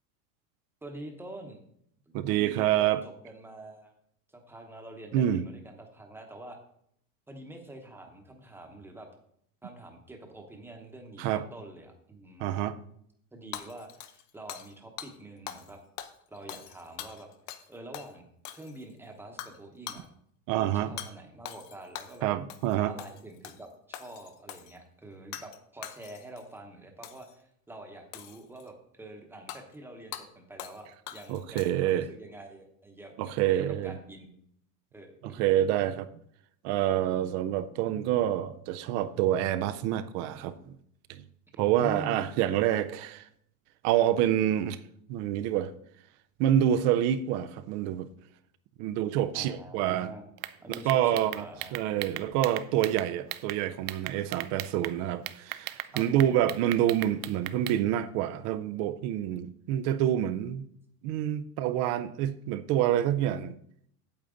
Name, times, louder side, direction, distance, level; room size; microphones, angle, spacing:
voice 1, 0.8-1.6 2.1-3.9 4.3-6.6 7.3-9.1 9.6-12.5 13.3-15.8 16.3-17.3 17.7-18.2 18.5-20.1 20.6-22.3 22.8-34.3 34.9-35.4 41.5-42.3 49.3-50.2 50.6-51.8 55.9-56.4, right 1 dB, 5° right, 0.9 m, -46 dB
voice 2, 2.1-3.0 5.1-5.4 11.2-11.4 12.4-12.8 20.5-20.9 22.2-22.9 31.3-32.1 33.2-34.0 35.2-36.1 36.6-40.8 41.6-43.3 43.8-44.8 45.1-45.7 46.4-48.1 48.8-50.1 50.8-51.4 51.7-60.7 61.0-63.5, right 11 dB, 40° right, 0.4 m, -27 dB
Hammer / Shatter, 13.5-14.7 15.0-15.1 15.5-15.7 16.0-17.7 17.9-18.1 18.4-18.9 19.4-19.6 19.9-20.0 21.0-21.1 21.4-22.2 22.5-22.7 23.0-23.6 23.9-24.7 25.3-25.6 25.8-26.4 27.0-27.3 28.1-28.7 29.5-29.6 30.1-30.2 30.6-30.8 31.1-31.9, left 11 dB, 85° left, 1.0 m, -42 dB
sound 1, 50.4-53.6 53.9-54.9 55.3-57.8, right 16 dB, 80° right, 0.7 m, -37 dB
8.7 x 7.9 x 3.8 m
supercardioid pair, 155°, 44 cm